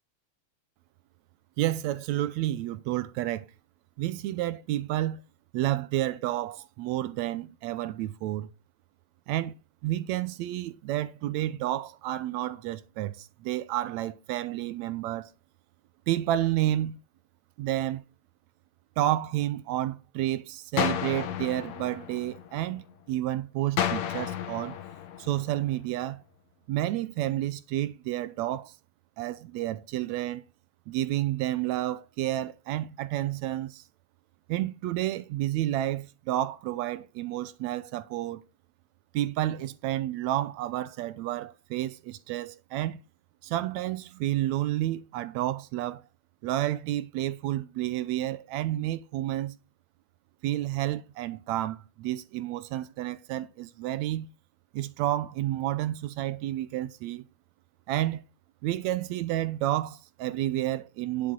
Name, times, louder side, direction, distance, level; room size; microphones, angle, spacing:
voice 1, 1.6-3.5 4.0-5.2 5.5-8.5 9.3-9.5 9.8-15.3 16.1-17.0 17.6-18.0 19.0-24.8 25.2-26.2 26.7-28.7 29.2-30.4 30.9-33.8 34.5-38.4 39.1-43.0 43.4-46.0 46.4-49.6 50.4-54.3 54.7-57.2 57.9-58.2 58.6-61.3, right 14 dB, 80° right, 1.8 m, -30 dB
sound 1, 20.8-22.8 23.8-25.8, left 10 dB, 70° left, 2.1 m, -32 dB
10.0 x 7.6 x 3.8 m
omnidirectional pair, 3.5 m